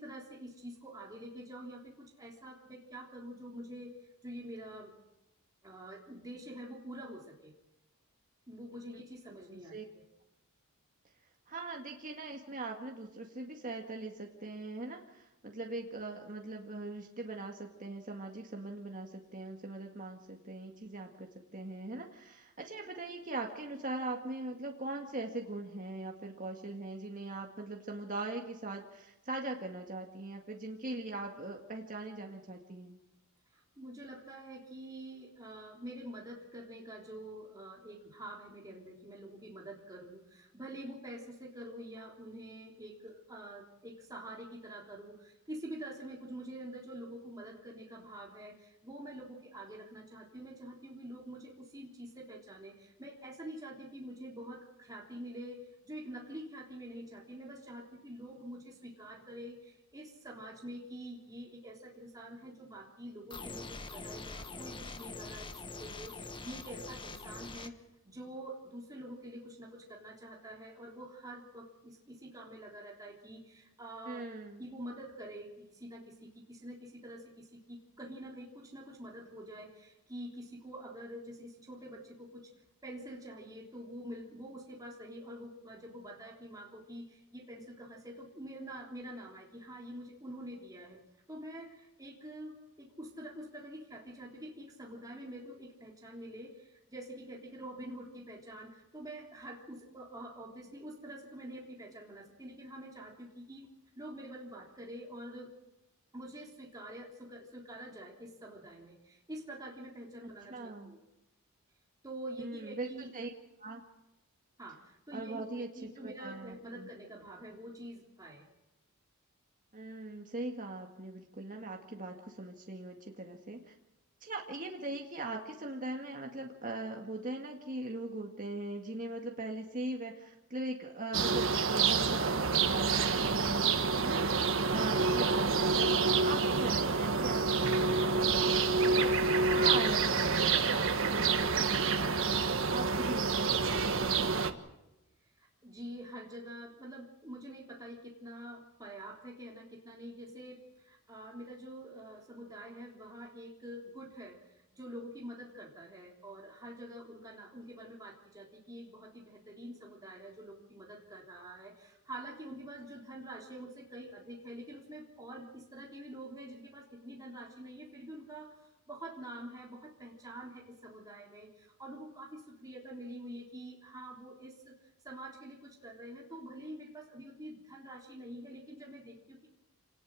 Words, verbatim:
तरह से इस चीज़ को आगे लेके जाऊँ या फिर कुछ ऐसा मैं क्या करूँ जो मुझे जो ये मेरा अ, उद्देश्य है वो पूरा हो सके? वो मुझे ये चीज़ समझ नहीं आ रही सही है। हाँ, हाँ, देखिए ना इसमें आप ना दूसरों से भी सहायता ले सकते हैं, है ना? मतलब एक अ, मतलब अ, रिश्ते बना सकते हैं, सामाजिक संबंध बना सकते हैं, उनसे मदद माँग सकते हैं, ये चीज़ें आप कर सकते हैं, है ना? अच्छा ये बताइए कि आपके अनुसार आप में मतलब कौन-से ऐसे गुण हैं या फिर कौशल हैं जिन्हें आप मतलब समुदाय के साथ साझा करना चाहती हैं या फिर जिनके लिए आप अ, पहचाने जाना चाहती हैं? मुझे लगता है कि अ, मेरे मदद करने का जो अ, एक भाव है मेरे अंदर कि मैं लोगों की मदद करूँ, भले वो पैसों से करूँ या उन्हें एक अ, एक सहारे की तरह करूँ, किसी भी तरह से मैं कुछ मुझे अंदर जो लोगों को मदद करने का भाव है, वो मैं लोगों के आगे रखना चाहती हूँ। मैं चाहती हूँ कि लोग मुझे उसी चीज़ से पहचानें। मैं ऐसा नहीं चाहती कि मुझे बहुत ख्याति मिले, जो एक नकली ख्याति मैं नहीं चाहती। मैं बस चाहती हूँ कि लोग मुझे स्वीकार करें इस समाज में कि ये एक ऐसा इंसान है जो बाकी लोगों की मदद कर रहा है, जबकि कोई कुछ नहीं कर रहा है किसी के लिए। ये एक ऐसा इंसान है जो दूसरे लोगों के लिए कुछ ना कुछ करना चाहता है और वो हर वक़्त इस इसी काम में लगा रहता है कि अ, कि वो हुँ। मदद करे किसी न किसी की, किसी न किसी तरह से किसी की कहीं न कहीं कुछ न कुछ मदद हो जाए कि किसी को अगर जैसे किसी छोटे बच्चे को कुछ पेंसिल चाहिए तो वो मिल वो उसके पास रही और वो अ, जब वो बताए अपनी माँ को कि ये पेंसिल कहाँ से है? तो मेरा ना मेरा नाम आए कि हाँ, ये मुझे उन्होंने दिया है। तो मैं एक एक उस तरह उस प्रकार की ख्याति चाहती हूँ कि एक समुदाय में मेरे को एक पहचान मिले, जैसे कि कहते हैं कि रॉबिन हुड की पहचान, तो मैं हर उस अ अ, ऑब्वियसली उस तरह से तो मैं नहीं अपनी पहचान बना सकती, लेकिन हाँ, मैं चाहती हूँ कि कि लोग मेरे बारे में बात करें और मुझे स्वीकार्य स्वीका स्वीकारा जाए इस समुदाय में। इस प्रकार की मैं पहचान बनाना अच्छा। चाहती हूँ। तो यही हुँ, है बिल्कुल कि सही कहा हाँ, तो और यही बहुत ही है अच्छे कि जो से मेरा बताया म मदद आपने। करने का भाव है, वो चीज़ आए। हुँ, सही कहा आपने बिल्कुल ना, मैं आपकी बात को समझ रही हूँ अच्छी तरह से। अच्छा, ये बताइए कि आपके समुदाय में मतलब अ, होता है ना कि लोग होते हैं जिन्हें मतलब पहले से ही व मतलब एक अ, मदद अ, मदद करने की भावना होती है, है ना? अ, मतलब तो आपको क्या लगता है कि आपके समुदाय में ऐसे लोग हैं या मतलब कैसे आप उन्हें मदद करेंगी? आप किन्हें मदद करेंगी? जी, हर जगह मतलब मुझे नहीं पता ये कितना पर्याप्त है कहना, कितना नहीं। जैसे अ, मेरा जो अ, समुदाय है वहाँ एक गुट है, जो लोगों की मदद करता है और हर जगह उनका ना उनके बारे में बात की जाती है कि एक बहुत ही बेहतरीन समुदाय है जो लोगों की मदद कर रहा है। हालाँकि उनके पास जो धनराशि है मुझसे कहीं अधिक है, लेकिन उसमें और इस तरह के भी लोग हैं जिनके पास इतनी धनराशि नहीं है, फिर भी उनका बहुत नाम है, बहुत पहचान है इस समुदाय में और उनको काफ़ी सुप्रियता मिली हुई है कि हाँ, वो इस समाज के लिए कुछ कर रहे हैं, तो भले ही मेरे पास अभी उतनी धनराशि नहीं है, लेकिन जब मैं देखती हूँ कि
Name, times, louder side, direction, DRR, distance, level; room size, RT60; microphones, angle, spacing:
voice 1, 0.0-3.9 4.2-4.9 5.6-7.5 8.5-9.7 33.5-67.8 68.0-74.3 74.6-82.5 82.8-91.0 91.3-103.7 103.9-105.5 106.1-111.0 112.0-113.1 114.6-118.4 145.4-179.5, right 1 dB, 15° right, -1 dB, 3.5 m, -47 dB
voice 2, 9.3-9.8 11.5-33.0 74.1-74.6 110.5-111.0 112.4-113.3 113.6-113.8 115.1-115.7 116.0-116.9 119.7-123.7 124.2-144.5, right 2 dB, 35° right, 1 dB, 2.0 m, -41 dB
sound 1, 63.3-67.7, left 3 dB, 20° left, 1.1 m, -44 dB
sound 2, 131.1-144.5, right 4 dB, 60° right, 1.5 m, -28 dB
27.0 x 19.5 x 6.3 m, 0.96 s
head